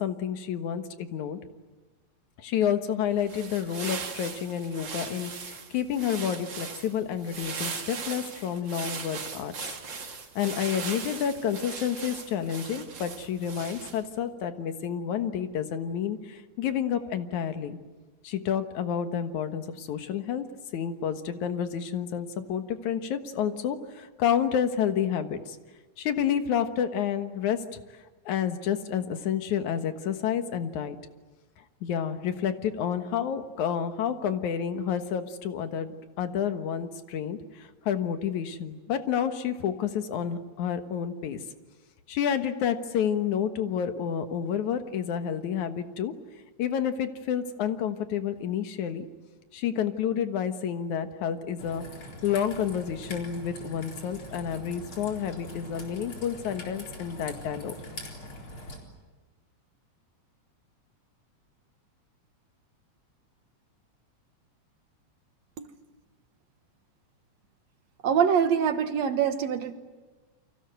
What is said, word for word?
something she once ignored. She also highlighted the role of stretching and yoga in keeping her body flexible and reducing stiffness from long work hours. And I admitted that consistency is challenging, but she reminds herself that missing one day doesn't mean giving up entirely. She talked about the importance of social health, saying positive conversations and supportive friendships also count as healthy habits. She believed laughter and rest as just as essential as exercise and diet. Yeah, reflected on how uh, how comparing herself to other other once drained her motivation, but now she focuses on her own pace. She added that saying no to wor- uh, overwork is a healthy habit too, even if it feels uncomfortable initially. She concluded by saying that health is a long conversation with oneself, and every small habit is a meaningful sentence in that dialogue. Uh, one healthy habit he underestimated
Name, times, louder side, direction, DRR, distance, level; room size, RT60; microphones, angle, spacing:
voice 1, 0.0-1.4 2.4-9.8 10.4-17.8 18.2-20.4 20.7-25.6 26.0-27.6 28.3-31.0 31.8-35.9 36.2-41.4 42.1-46.1 46.6-49.1 49.5-51.8 52.2-57.7, left 8 dB, 80° left, 8 dB, 2.8 m, -29 dB
sound 1, 3.1-14.2, right 5 dB, 40° right, 2.5 m, -39 dB
Raindrop / Trickle dribble, 51.6-58.8, left 1 dB, 45° left, 4.8 m, -43 dB
voice 2, 68.0-69.7, right 7 dB, 70° right, 8 dB, 2.5 m, -24 dB
29.5 x 24.0 x 8.0 m, 1.2 s
omnidirectional pair, 3.3 m